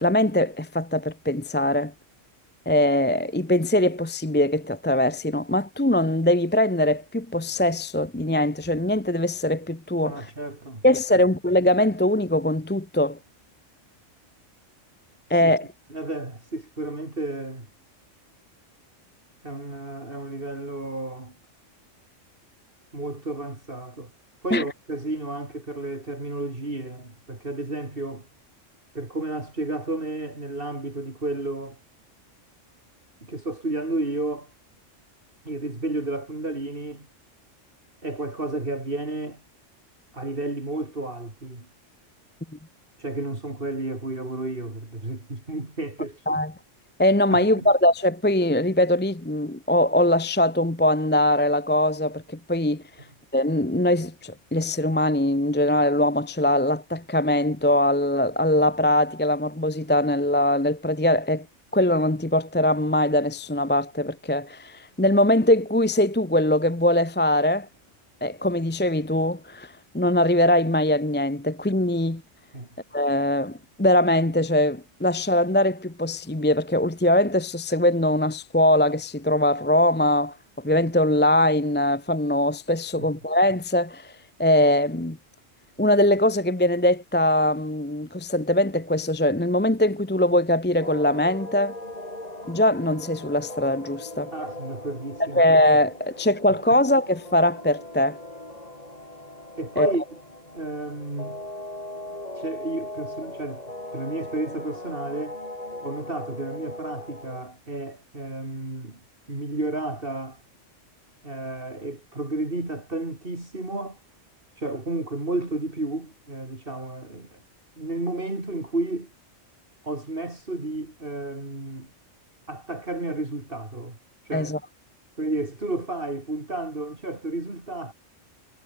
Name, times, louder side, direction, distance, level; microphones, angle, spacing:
voice 1, 0.0-1.9 2.7-10.2 10.8-13.2 15.3-15.7 24.5-24.6 46.3-46.5 47.0-52.8 53.3-61.4 61.7-67.7 68.2-72.2 72.9-80.3 80.6-84.1 84.4-85.2 85.8-91.7 92.5-94.3 95.3-98.2 99.8-99.9 124.3-124.6, left 1 dB, 10° left, 0.9 m, -22 dB
voice 2, 10.0-10.8 11.1-11.2 15.3-15.5 15.9-17.7 19.4-21.3 22.9-24.1 24.4-28.3 28.9-31.8 33.3-34.5 35.4-37.1 38.0-39.4 40.1-41.7 43.0-46.4 47.3-47.7 72.5-72.7 83.0-83.1 94.3-95.4 96.7-96.8 99.6-100.0 100.5-101.4 102.3-103.6 103.9-105.4 105.8-109.0 109.3-110.4 111.2-114.0 114.6-117.4 117.8-119.1 119.8-121.9 122.5-124.0 124.2-124.5 125.2-127.9, right 2 dB, 45° right, 4.4 m, -32 dB
sound 1, 90.8-107.4, left 1 dB, 30° left, 4.8 m, -39 dB
omnidirectional pair, 1.3 m